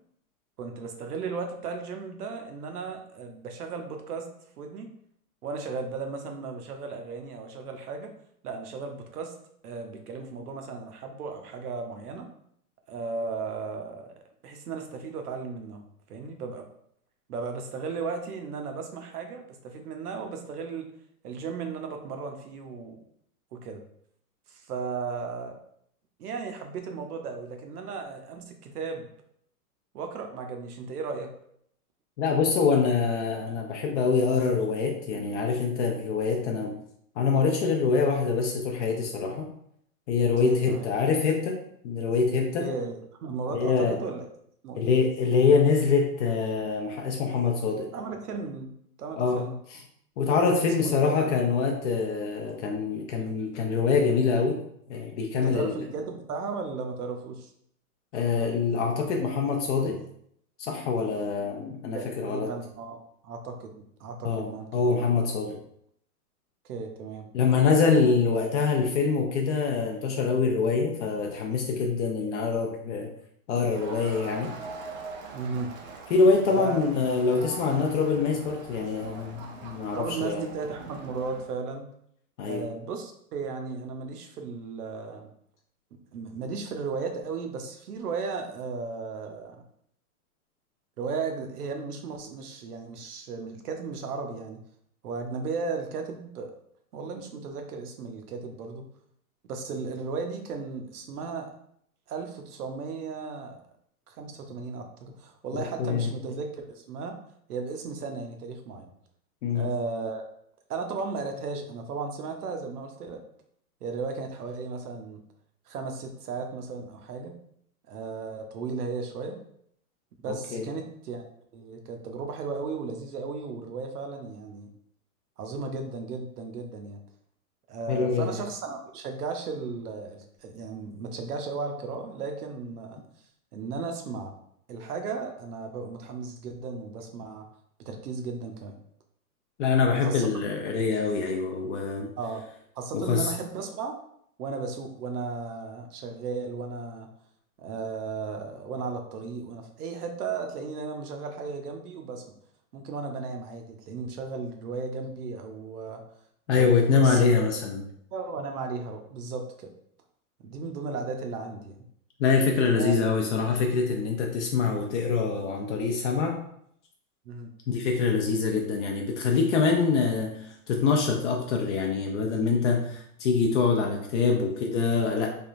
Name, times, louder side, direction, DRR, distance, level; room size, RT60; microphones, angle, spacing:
voice 1, 0.6-4.3 4.6-4.9 5.4-8.1 8.4-9.3 9.6-12.3 12.9-15.8 16.1-16.7 17.3-20.9 21.2-23.0 23.5-23.8 24.5-25.6 26.2-29.1 29.9-31.3 40.4-40.9 42.6-44.2 44.6-44.9 47.9-48.7 49.0-49.5 50.7-50.9 51.2-51.3 55.3-57.5 61.9-63.0 63.2-64.9 66.6-67.3 75.3-75.7 76.5-76.8 79.9-81.9 82.4-85.3 86.1-89.6 91.0-94.6 95.0-96.5 96.9-98.8 99.5-101.5 102.1-103.6 104.1-106.5 106.7-107.2 107.5-108.9 109.5-110.3 110.7-113.2 113.8-115.2 115.7-117.4 117.9-119.4 120.2-124.7 125.4-127.0 127.7-133.0 133.5-134.3 134.7-137.5 137.8-138.8 140.0-140.3 142.2-142.4 142.8-143.9 144.4-147.1 147.6-152.2 152.7-156.0 156.5-157.3 158.1-159.7 160.4-161.8 162.7-162.9 167.3-167.5, right 4 dB, 80° right, 4 dB, 0.8 m, -35 dB
voice 2, 32.2-36.7 37.2-39.5 40.1-42.7 43.5-44.0 44.8-47.9 49.2-49.4 50.2-54.6 54.9-55.7 58.1-60.0 60.6-62.5 64.2-65.6 67.3-73.1 73.5-74.5 76.1-80.4 82.4-82.7 105.5-106.1 109.4-109.7 120.3-120.7 127.9-128.4 139.6-142.1 142.9-143.3 156.5-157.9 162.2-166.4 167.7-175.3, left 5 dB, 55° left, 2 dB, 0.5 m, -25 dB
Crowd, 73.6-81.5, right 3 dB, 30° right, 0.4 m, -43 dB
3.4 x 2.2 x 2.5 m, 0.69 s
hypercardioid pair, 130°, 45 cm